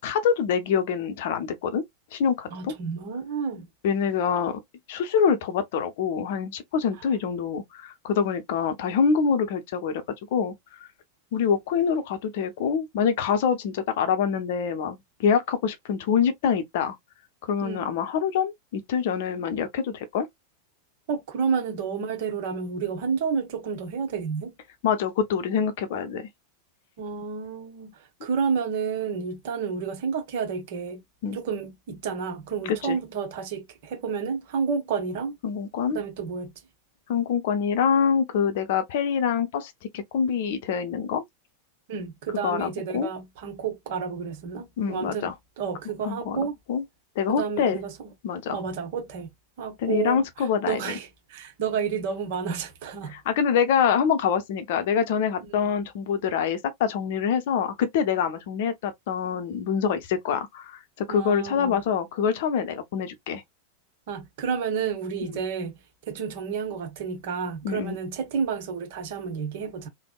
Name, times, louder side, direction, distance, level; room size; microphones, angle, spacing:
voice 1, 0.0-1.8 2.1-2.7 3.8-4.6 4.9-10.0 10.3-10.9 11.3-17.0 17.5-20.3 24.8-26.3 31.2-31.4 32.7-33.0 35.4-36.0 37.1-41.2 42.4-43.1 44.8-45.3 46.0-46.4 46.7-46.8 47.2-47.8 48.2-48.6 49.8-51.0 53.1-63.4 65.3-65.4 67.6-68.0, left 7 dB, 50° left, 0.6 m, -25 dB
voice 2, 2.5-3.7 17.6-18.0 21.1-24.5 27.0-31.0 31.3-35.4 35.9-36.5 41.9-46.6 47.3-48.1 48.5-49.3 49.6-53.2 55.4-55.9 61.1-61.8 64.1-65.8 66.1-69.9, right 6 dB, 50° right, 0.9 m, -30 dB
3.4 x 2.1 x 2.3 m
figure-of-eight pair, 90°, 0 cm